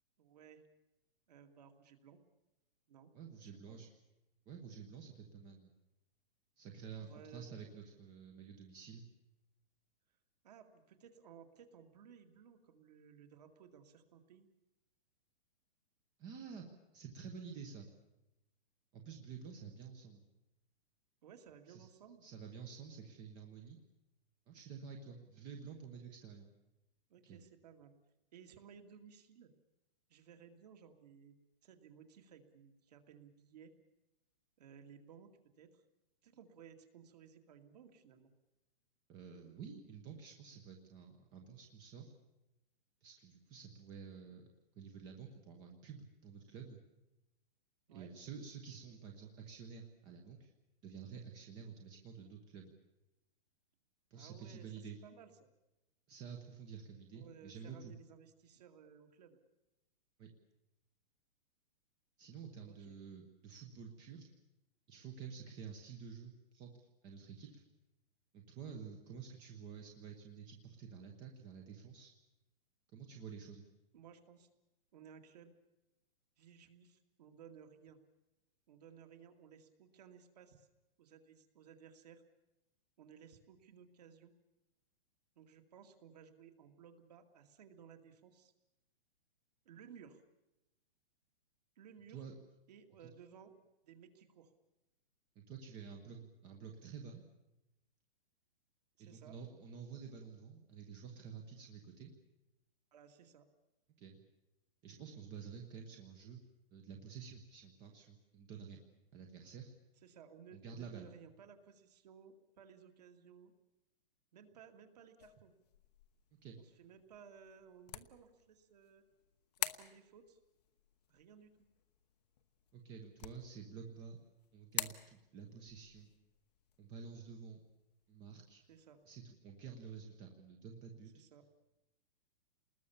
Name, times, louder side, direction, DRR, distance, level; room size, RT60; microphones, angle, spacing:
voice 1, 0.2-0.6 1.3-2.2 2.9-3.1 3.4-3.8 7.0-7.5 10.4-14.5 21.2-22.2 27.1-28.0 28.3-29.5 30.1-31.3 31.6-33.7 34.6-35.3 35.6-35.8 36.2-38.3 47.9-48.1 54.1-54.7 55.0-55.5 57.1-59.4 62.7-63.0 73.9-74.5 74.9-75.5 76.4-78.0 78.7-80.7 81.0-82.2 83.0-84.3 85.4-88.5 89.6-90.2 91.8-92.2 92.7-93.5 93.8-94.5 99.0-99.4 102.9-103.4 110.0-113.5 114.3-115.5 116.8-119.0 119.6-120.4 121.1-121.5 128.7-129.0 131.1-131.4, right 7 dB, 40° right, 6 dB, 2.4 m, -58 dB
voice 2, 3.1-3.9 4.5-5.7 6.6-9.0 16.2-16.6 16.9-17.9 18.9-20.2 21.7-21.9 22.2-23.8 24.5-26.5 27.2-27.4 39.1-42.2 43.0-44.5 44.7-46.8 47.9-50.5 50.8-52.7 54.1-55.0 56.1-57.9 60.2-60.3 62.2-64.3 64.9-67.6 68.3-72.1 72.9-73.6 92.1-92.3 93.0-93.1 95.3-97.2 99.0-102.1 104.0-104.2 104.8-106.4 106.7-108.8 109.1-109.7 110.5-111.1 116.4-116.6 122.7-124.2 124.5-126.1 126.8-127.6 128.1-128.6 129.1-131.2, right 6 dB, 15° right, 3 dB, 1.1 m, -50 dB
sound 1, 115.2-129.4, left 10 dB, 40° left, 1.0 m, -49 dB
29.0 x 20.0 x 7.2 m, 0.96 s
hypercardioid pair, 175°, 30 cm